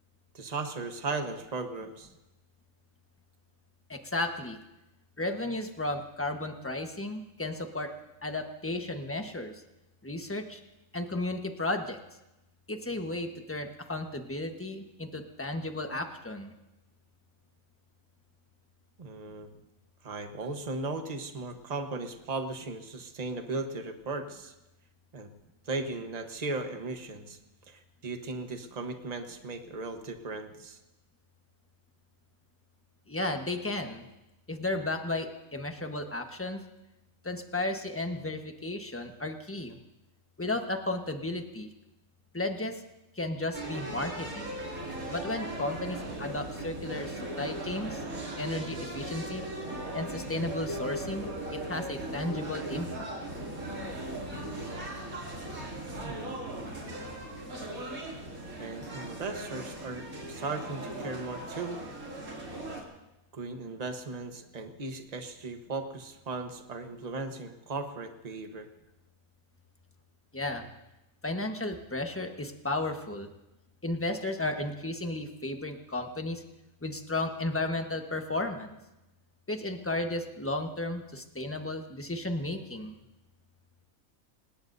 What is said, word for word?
disaster resilience programs. Exactly. Revenues from carbon pricing can support adaptation measures, research, and community projects. It's a way to turn accountability into tangible action. Mm, I've also noticed more companies publishing sustainability reports and pledging net zero emissions. Do you think these commitments make a real difference? Yeah, they can. If they're backed by immeasurable actions, transparency and verification are key. Without accountability, pledges can just be marketing. But when companies adopt circular supply chains, energy efficiency, and sustainable sourcing, it has a tangible impact. And investors are starting to care more too. Green investments and E S G focused funds are influencing corporate behavior. Yeah, financial pressure is powerful. Investors are increasingly favoring companies with strong environmental performance, which encourages long term sustainable decision making.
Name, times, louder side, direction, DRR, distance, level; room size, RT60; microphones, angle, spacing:
voice 1, 0.3-2.1 19.0-19.5 20.0-24.5 25.1-25.3 25.6-27.4 27.7-30.8 56.0-56.6 58.6-61.8 63.3-68.7, right 3 dB, 30° right, 5 dB, 1.2 m, -37 dB
voice 2, 3.9-4.6 5.2-7.9 8.2-9.6 10.0-10.6 10.9-12.0 12.7-16.5 33.1-34.1 34.5-36.6 37.2-39.8 40.4-41.7 42.3-42.8 43.1-44.5 45.1-48.0 48.4-49.4 49.9-53.1 70.3-70.7 71.2-73.3 73.8-76.4 76.8-78.8 79.5-83.0, left 2 dB, 10° left, 4 dB, 1.2 m, -34 dB
sound 1, 43.5-62.8, right 1 dB, 80° right, 3.3 m, -38 dB
25.5 x 20.0 x 2.7 m, 0.94 s
omnidirectional pair, 1.5 m